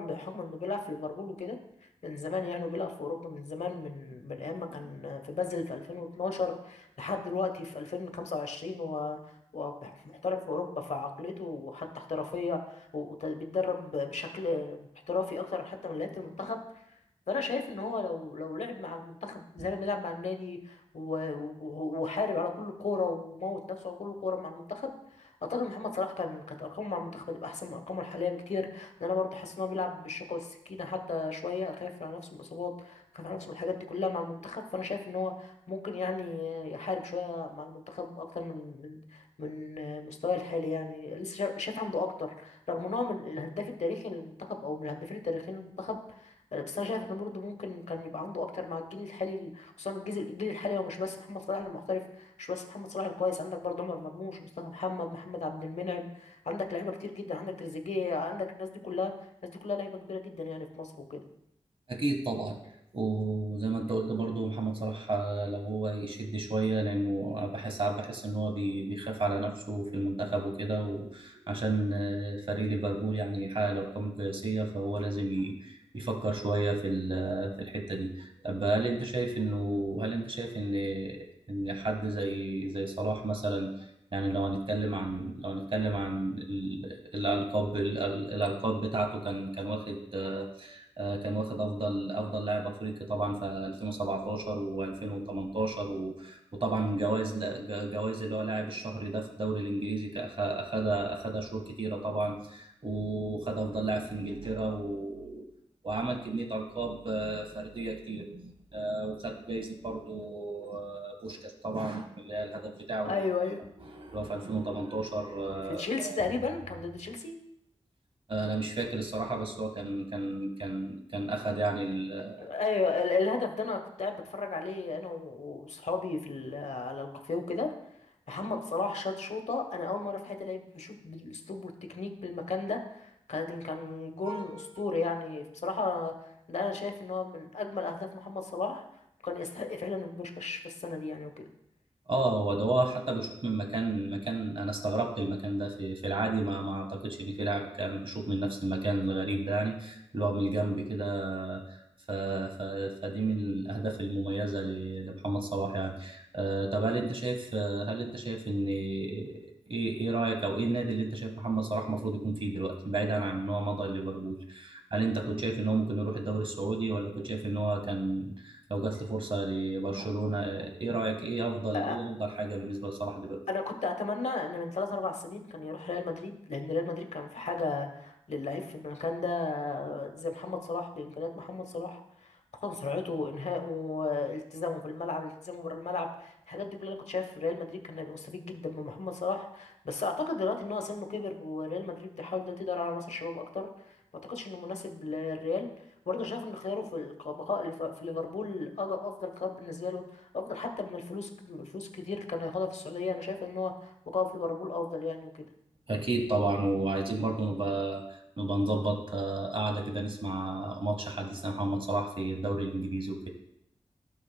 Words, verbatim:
محمد بيلعب في ليفربول وكده من زمان يعني، وبيلعب في اوروبا من زمان، من من ايام ما كان في بازل في ألفين واتناشر لحد دلوقتي في ألفين وخمسة وعشرين، و ومحترف في اوروبا، فعقليته وحتى احترافيه وبيتدرب بشكل احترافي اكتر حتى من لعيبه المنتخب. فانا شايف ان هو لو لو لعب مع المنتخب زي ما بيلعب مع النادي و- و- وحارب على كل كوره وموت نفسه على كل كوره مع المنتخب، اعتقد محمد صلاح كان كانت ارقامه مع المنتخب هتبقى احسن من ارقامه الحاليه بكتير. لان انا برضه حاسس ان هو بيلعب بالشوكه والسكينه حتى شويه، خايف على نفسه من الاصابات، خايف على نفسه من الحاجات دي كلها مع المنتخب. فانا شايف ان هو ممكن يعني يحارب شويه مع المنتخب اكتر من من من مستواه الحالي يعني. لسه شايف شايف عنده اكتر، رغم ان هو من الهداف التاريخي للمنتخب او من الهدافين التاريخيين للمنتخب. بس انا شايف ان برضه ممكن كان يبقى عنده اكتر مع الجيل الحالي، خصوصا الجيل الجيل الحالي. ومش بس محمد صلاح المحترف، مش بس محمد صلاح الكويس، عندك برضه عمر مرموش، مصطفى محمد، محمد عبد المنعم، عندك لعيبه كتير جدا، عندك تريزيجيه، عندك الناس دي كلها، الناس دي كلها لعيبه كبيره جدا يعني في مصر وكده. أكيد طبعا. وزي ما أنت قلت برضو محمد صلاح آه، لو هو يشد شوية، لأنه أنا بحس ساعات بحس إن هو بي- بيخاف على نفسه في المنتخب وكده، وعشان آه، فريق ليفربول يعني يحقق الأرقام القياسية، فهو لازم ي- يفكر شوية في ال- في الحتة دي. طب هل أنت شايف إنه هل أنت شايف إن إن حد زي زي صلاح مثلا، يعني لو هنتكلم عن لو هنتكلم عن ال- الألقاب ال- الألقاب بتاعته، كان كان واخد آه، آه، كان واخد افضل افضل لاعب افريقي طبعا في ألفين وسبعتاشر و2018، و... وطبعا جوائز جوائز اللي هو لاعب الشهر ده في الدوري الانجليزي، كأخ- اخدها اخدها شهور كتيره طبعا، وخد افضل لاعب في انجلترا، و... وعمل كميه القاب آه، فرديه كتير. آه، وخد جايزه برضه آه، بوشكاش طبعا، اللي هي الهدف بتاعه اللي ايوه ايوه، هو في ألفين وتمنتاشر. في آه، تشيلسي تقريبا، كان ضد تشيلسي. انا مش فاكر الصراحه، بس هو كان كان كان كان اخد يعني. ايوه ال- الهدف ده انا كنت قاعد بتفرج عليه انا واصحابي في ال- على الكافيه وكده. محمد صلاح شاط شوطه، انا اول مره في حياتي لعيب بشوط بالاسلوب والتكنيك بالمكان ده. كان كان جون اسطوري يعني بصراحه. ده انا شايف ان هو من اجمل اهداف محمد صلاح، وكان يستحق فعلا البوشكاش في السنه دي يعني وكده. اه، هو ده هو حتى بيشوط من مكان مكان انا استغربت المكان ده في في العادي، ما ما اعتقدش ان في لاعب كان بيشوط من نفس المكان الغريب ده يعني، اللي هو من الجنب كده. ف ف فدي من الاهداف المميزه ل- لمحمد صلاح يعني. آه طب هل انت شايف آه، هل انت شايف ان ايه ايه رايك، او ايه النادي اللي انت شايف محمد صلاح المفروض يكون فيه دلوقتي، بعيدا عن ان هو مضى ليفربول؟ هل انت كنت شايف ان هو ممكن يروح الدوري السعودي، ولا كنت شايف ان هو كان لو جات له فرصه لبرشلونه؟ ايه رأيك، ايه افضل ايه افضل حاجة بالنسبة لصلاح دلوقتي؟ انا كنت اتمنى ان من ثلاث اربع سنين كان يروح ريال مدريد، لان ريال مدريد كان في حاجه للعيب في المكان ده زي محمد صلاح، بامكانيات محمد صلاح، خصوصا سرعته، انهائه، التزامه في الملعب، التزامه بره الملعب. الحاجات دي كلها كنت شايف ريال مدريد كان هيبقى مستفيد جدا من محمد صلاح. بس اعتقد دلوقتي ان هو سنه كبر، وريال مدريد بتحاول دلوقتي تدور على عناصر شباب اكتر. ما اعتقدش انه مناسب للريال. برضه شايف ان خياره في البقاء في ليفربول افضل خيار بالنسبه له، افضل حتى من الفلوس الفلوس كتير كان هياخدها في السعوديه. انا شايف ان هو بقاء في ليفربول افضل يعني وكده. اكيد طبعا. وعايزين برضو نبقى نبقى نظبط آه، قعدة كده نسمع ماتش حديث عن محمد صلاح في الدوري الانجليزي وكده.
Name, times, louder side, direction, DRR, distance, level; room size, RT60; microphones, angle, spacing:
voice 1, 0.0-1.6 2.0-9.2 9.5-16.6 17.3-59.1 59.4-61.2 113.0-113.6 115.8-117.3 122.4-127.7 128.3-138.8 139.2-141.5 171.7-172.0 173.5-182.4 182.6-194.0 194.3-195.7 196.1-205.4, left 4 dB, 75° left, 5 dB, 1.0 m, -35 dB
voice 2, 61.9-62.6 62.9-105.4 105.8-113.5 113.9-116.2 118.3-122.5 134.2-134.8 142.1-151.8 152.1-173.4 205.9-213.3, right 2 dB, 50° right, 4 dB, 1.4 m, -32 dB
12.0 x 6.4 x 2.2 m, 0.77 s
cardioid pair, 40°, 12 cm